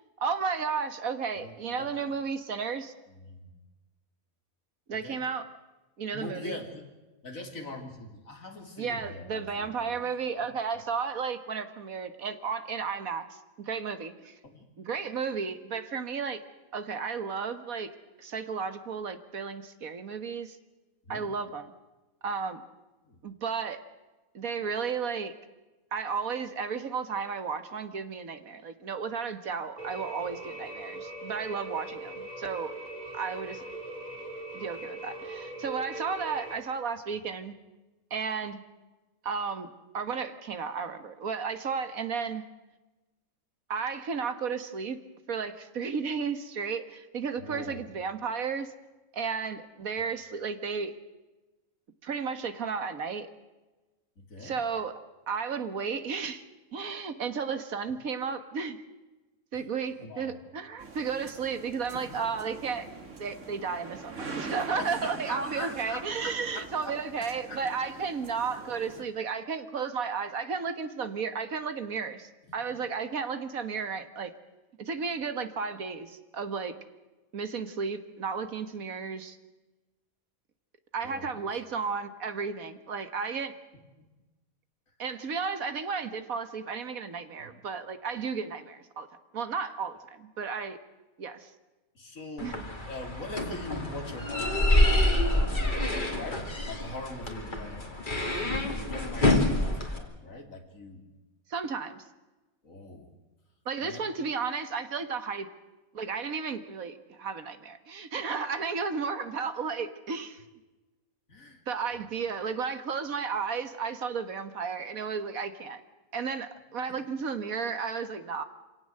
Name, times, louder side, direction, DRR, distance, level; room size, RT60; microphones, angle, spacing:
voice 1, 0.0-2.9 4.9-5.5 6.0-6.6 8.8-14.4 14.8-16.4 16.7-17.9 18.2-20.6 21.1-21.7 22.2-22.6 23.2-23.8 24.3-25.3 25.9-32.8 33.1-33.6 34.5-37.6 38.1-38.6 39.2-39.7 39.9-42.4 43.7-45.0 45.3-48.7 49.1-50.9 52.0-53.3 54.4-54.9 55.3-56.4 56.7-58.8 59.5-62.9 63.2-74.3 74.8-76.7 77.3-79.4 80.9-83.6 85.0-89.1 89.3-90.8 91.2-91.5 92.4-92.6 101.5-102.0 103.7-105.5 105.9-110.4 111.7-115.8 116.1-118.4, right 5 dB, 75° right, 11 dB, 1.9 m, -33 dB
voice 2, 1.4-2.1 3.1-3.5 4.9-5.2 6.1-6.9 7.2-10.0 14.5-14.7 21.0-21.3 23.0-23.2 47.4-47.8 54.2-54.6 59.5-59.6 60.0-60.4 61.9-62.2 64.8-67.6 69.0-69.1 72.7-72.8 81.0-81.3 84.0-84.1 87.4-87.5 91.9-92.6 92.9-95.8 96.1-98.0 98.4-101.0 102.6-103.1 103.8-104.2 111.3-111.6 116.9-117.0, left 2 dB, 70° left, 5 dB, 3.4 m, -42 dB
sound 1, 29.8-36.6, right 2 dB, 30° right, 2.5 m, -41 dB
sound 2, 60.8-69.0, right 3 dB, 60° right, 2.5 m, -43 dB
sound 3, 92.4-100.0, left 1 dB, 35° left, 3.1 m, -27 dB
26.5 x 17.5 x 7.8 m, 1.1 s
omnidirectional pair, 1.5 m